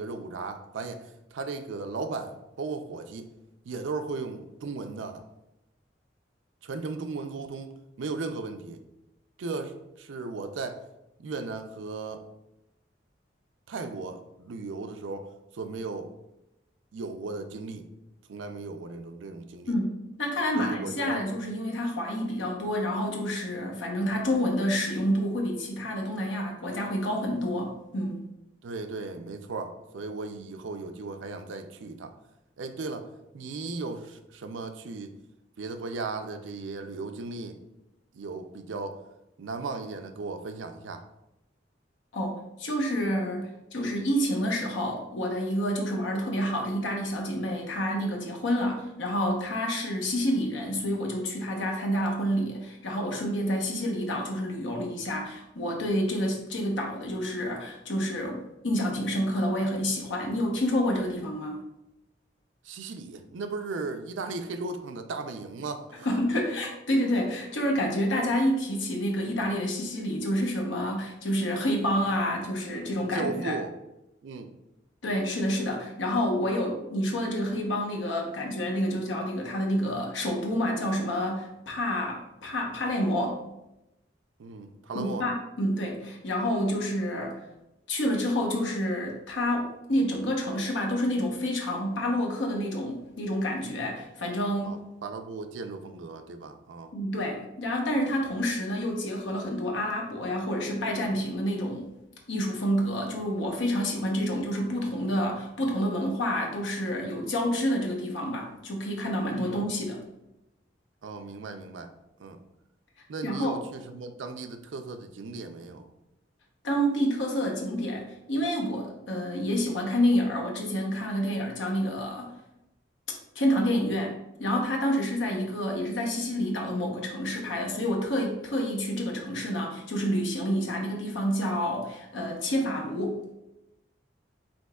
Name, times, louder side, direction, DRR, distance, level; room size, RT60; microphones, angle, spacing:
voice 1, 0.0-3.3 3.6-5.2 6.6-8.8 9.4-10.8 11.2-12.2 13.7-16.1 16.9-17.9 18.3-19.7 20.5-21.2 28.6-32.1 32.6-33.1 33.3-35.1 35.6-37.6 38.1-39.0 39.4-41.0 62.6-66.4 73.0-73.7 74.2-74.5 84.4-85.3 94.6-96.9 109.3-109.6 111.0-111.9 112.2-112.4 113.1-115.9, right 3 dB, 85° right, 7 dB, 0.4 m, -36 dB
voice 2, 19.7-28.2 42.1-61.6 66.0-73.6 75.0-83.4 84.9-87.4 87.9-94.8 96.9-101.9 102.3-110.0 113.2-113.6 116.6-122.3 123.3-133.2, equal, 85° left, 0 dB, 0.9 m, -28 dB
5.2 x 3.5 x 2.3 m, 0.92 s
head